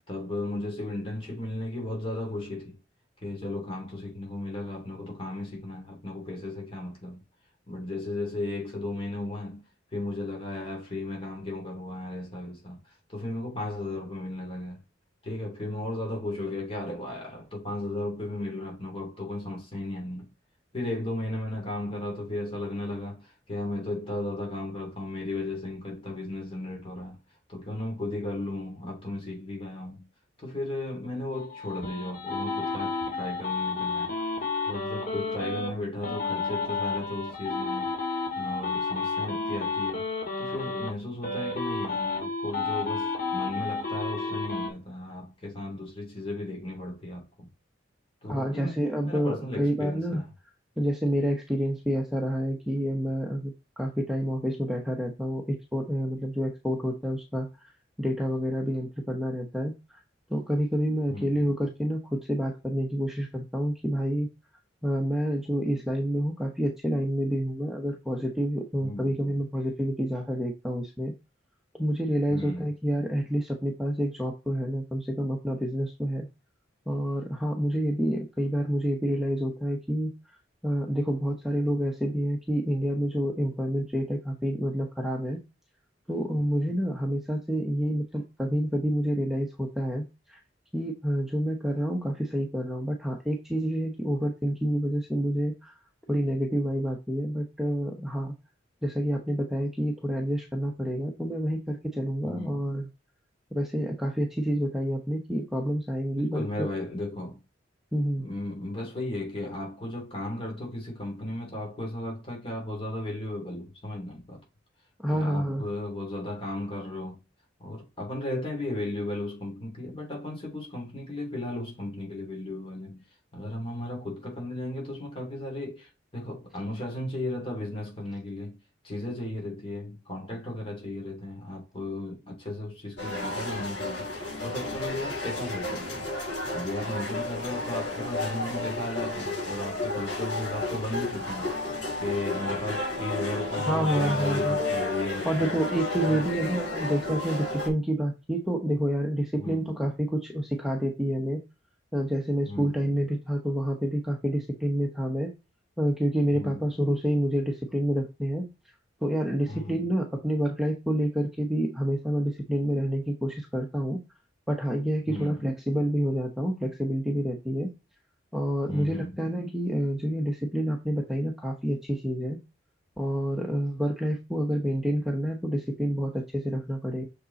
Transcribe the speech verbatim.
तब मुझे सिर्फ इंटर्नशिप मिलने की बहुत ज़्यादा खुशी थी कि चलो काम तो सीखने को मिलेगा, अपने को तो काम ही सीखना है, अपने को पैसे से क्या मतलब। बट जैसे जैसे एक से दो महीने हुआ है, फिर मुझे लगा यार फ्री में काम क्यों करवा यार, ऐसा वैसा। तो फिर मेरे को पाँच हज़ार रुपये मिलने लगे। ठीक है, फिर मैं और ज़्यादा खुश हो गया कि अरे वाह यार, अब तो पाँच हज़ार रुपये भी मिल रहे हैं अपने को, अब तो कोई समस्या ही नहीं आनी है। फिर एक दो महीने मैंने काम करा तो फिर ऐसा लगने लगा कि यार मैं तो इतना ज़्यादा काम करता हूँ, मेरी वजह से इनका इतना बिजनेस जनरेट हो रहा है, तो क्यों ना मैं खुद ही कर लूँ। अब तो मैं सीख भी गया हूँ। तो फिर मैंने वो छोड़ दी जॉब, और मैं खुद का ट्राई करने निकल गया। और जब खुद ट्राई करने बैठा तो खर्चे इतने सारे थे उस चीज़ में, और समस्याएं इतनी आती है, तो फिर महसूस होता है कि नहीं यार, आपको जो बस मन में लगता है उससे नहीं हो जाता है, आपके साथ दूसरी चीज़ें भी देखनी पड़ती है आपको। हाँ, तो ये जैसे अब मेरा पर्सनल कई बार ना, एक्सपीरियंस है। जैसे मेरा एक्सपीरियंस भी ऐसा रहा है कि मैं अब काफ़ी टाइम ऑफिस में बैठा रहता हूँ, एक्सपोर्ट मतलब जो एक्सपोर्ट होता है उसका डेटा वगैरह भी एंटर करना रहता है। तो कभी कभी मैं हम्म। अकेले होकर के ना खुद से बात करने की कोशिश करता हूँ कि भाई अ, मैं जो इस लाइन में हूँ काफ़ी अच्छे लाइन में भी हूँ। मैं अगर पॉजिटिव, हम्म। कभी कभी मैं पॉजिटिविटी ज़्यादा देखता हूँ इसमें, तो मुझे रियलाइज़ होता हम्म। है कि यार एटलीस्ट अपने पास एक जॉब तो है ना, कम से कम अपना बिजनेस तो है। और हाँ, मुझे ये भी कई बार मुझे ये भी रियलाइज़ होता है कि अ, देखो बहुत सारे लोग ऐसे भी हैं कि इंडिया में जो एम्प्लॉयमेंट रेट है काफ़ी मतलब ख़राब है। तो अ, मुझे ना हमेशा से ये मतलब कभी न कभी मुझे रियलाइज़ होता है कि अ, जो मैं कर रहा हूँ काफ़ी सही कर रहा हूँ। बट हाँ, एक चीज़ ये है कि ओवरथिंकिंग की वज़ह से मुझे थोड़ी नेगेटिव वाइब आती है। बट हाँ, जैसा कि आपने बताया कि थोड़ा एडजस्ट करना पड़ेगा, तो मैं वही करके चलूँगा। हम्म। और वैसे काफ़ी अच्छी चीज़ बताई आपने कि प्रॉब्लम्स आएँगी बिल्कुल बट मेरे भाई, देखो, हुँ, हुँ। हम्म, बस वही है कि आपको जब काम करते हो किसी कंपनी में, तो आपको ऐसा लगता है कि आप बहुत ज़्यादा वैल्यूएबल हो, समझना एक बात कि हाँ, हाँ, आप हाँ। बहुत ज़्यादा काम कर रहे हो। और अपन रहते हैं भी वैल्यूएबल उस कंपनी के लिए, बट अपन सिर्फ उस कंपनी के लिए, फिलहाल उस कंपनी के लिए वैल्यूएबल है। अगर हम हमारा खुद का करने जाएंगे तो उसमें काफ़ी सारे, देखो, अनुशासन चाहिए रहता है बिजनेस करने के लिए, चीज़ें चाहिए रहती है, कॉन्टैक्ट वगैरह चाहिए रहते हैं, आप अच्छे से उस चीज़ की जानकारी होनी चाहिए, और सबसे बड़ी बात पैसा चाहिए रहता है। अभी आप नौकरी कर रहे हो तो आपके पास घर में भी पैसा आ जाता है, और आपके खर्चे उस हिसाब से बन भी चुके हैं कि मेरे पास तीस हज़ार रुपये है हाँ, हाँ, महीने का, हाँ, हाँ। ये ये और देखो एक चीज़ ये भी है ना, जैसे आपने डिसिप्लिन की बात की, तो देखो यार डिसिप्लिन तो हम्म। काफ़ी कुछ सिखा देती है हमें। अ, जैसे मैं स्कूल हम्म। टाइम में भी था तो वहाँ पे भी काफ़ी डिसिप्लिन में था मैं, अ, क्योंकि मेरे हम्म। पापा शुरू से ही मुझे डिसिप्लिन में रखते हैं। तो यार हम्म। डिसिप्लिन ना अपनी वर्क लाइफ को लेकर के भी हमेशा मैं डिसिप्लिन में रहने की कोशिश करता हूँ। बट हाँ, ये है कि थोड़ा हम्म। फ्लेक्सिबल भी हो जाता हूँ, फ्लेक्सिबिलिटी भी रहती है। और मुझे हम्म। लगता है ना कि अ, जो ये डिसिप्लिन आपने बताई ना काफ़ी अच्छी चीज़ है। और वर्क लाइफ को अगर मेंटेन करना है तो डिसिप्लिन बहुत अच्छे से रखना पड़ेगा।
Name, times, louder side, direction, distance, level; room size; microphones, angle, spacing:
voice 1, 0.1-2.8 3.2-7.2 7.7-9.6 9.9-14.8 15.2-20.3 20.7-27.2 27.5-30.1 30.4-34.1 34.7-38.0 38.4-40.1 40.4-47.5 48.2-48.7 49.1-50.3 61.1-61.5 68.8-69.1 72.3-72.6 102.2-102.5 106.1-107.4 108.2-114.4 115.1-117.2 117.6-123.0 123.3-128.6 128.8-136.1 136.5-141.5 142.0-145.6 146.1-146.2 149.4-149.7 152.5-152.9 156.3-156.7 159.5-159.9 165.1-165.5 168.7-169.2, left 1 dB, 30° left, 3.3 m, -35 dB
sound 1, 31.3-35.7 36.0-40.9 41.2-44.7, left 4 dB, 50° left, 2.2 m, -31 dB
voice 2, 48.3-50.2 50.8-57.7 58.0-60.0 60.3-64.3 64.8-71.1 71.8-76.3 76.9-80.4 80.6-85.4 86.1-90.4 90.7-95.7 96.1-98.3 98.8-102.9 103.5-106.7 107.9-108.3 115.0-115.7 143.7-144.6 145.2-151.4 151.9-155.3 155.8-158.5 159.0-164.0 164.5-167.7 168.3-172.4 173.0-177.0, equal, ahead, 0.8 m, -28 dB
sound 2, 133.0-147.7, left 2 dB, 70° left, 5.0 m, -32 dB
6.7 x 5.2 x 4.1 m
head